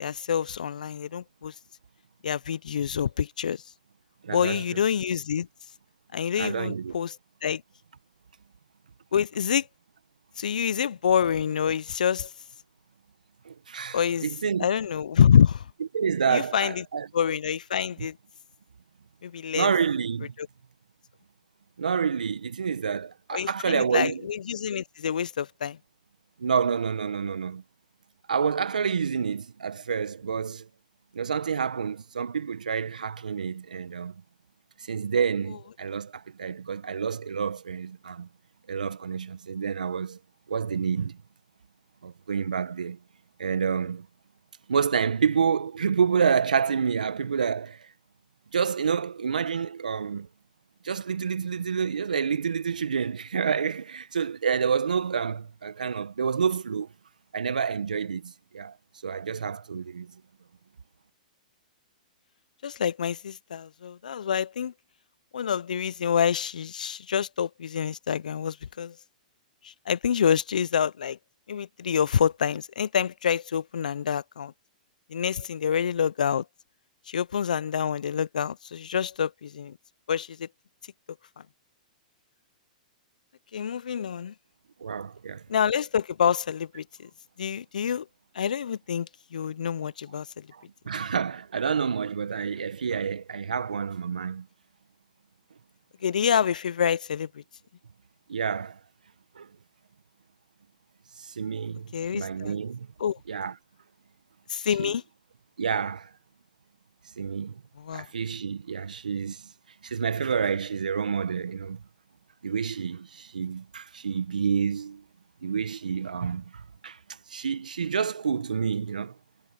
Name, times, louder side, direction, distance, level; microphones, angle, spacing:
voice 1, 0.0-1.5 2.2-3.6 4.3-5.5 6.1-7.1 7.4-7.6 9.1-9.6 10.4-12.3 13.9-14.3 14.6-15.6 16.3-16.8 17.1-18.2 19.2-19.7 23.3-25.8 62.6-64.7 65.3-68.9 69.6-71.2 71.5-74.5 75.1-76.4 77.1-79.8 80.1-80.5 83.5-84.3 85.5-87.1 87.4-88.0 88.4-90.3 96.0-97.3 101.9-102.5 103.0-103.2 104.5-105.0 107.8-108.1, left 8 dB, 75° left, 0.6 m, -26 dB
voice 2, 4.2-4.8 6.3-6.9 13.4-14.7 15.9-17.1 18.0-18.1 19.5-20.3 21.8-24.3 26.4-27.6 28.3-30.7 31.1-34.1 34.8-38.3 38.7-40.2 40.5-41.2 42.0-43.0 43.4-44.1 44.7-47.9 48.5-50.3 50.8-56.9 57.3-58.8 59.0-60.2 84.8-85.4 90.5-94.5 98.3-98.8 99.3-99.5 101.2-102.9 103.3-103.5 104.6-104.9 105.6-106.1 107.2-107.6 107.9-109.5 109.8-111.8 112.4-115.0 115.4-117.0 117.3-119.2, right 6 dB, 80° right, 1.5 m, -28 dB
hypercardioid pair, 115°, 4 cm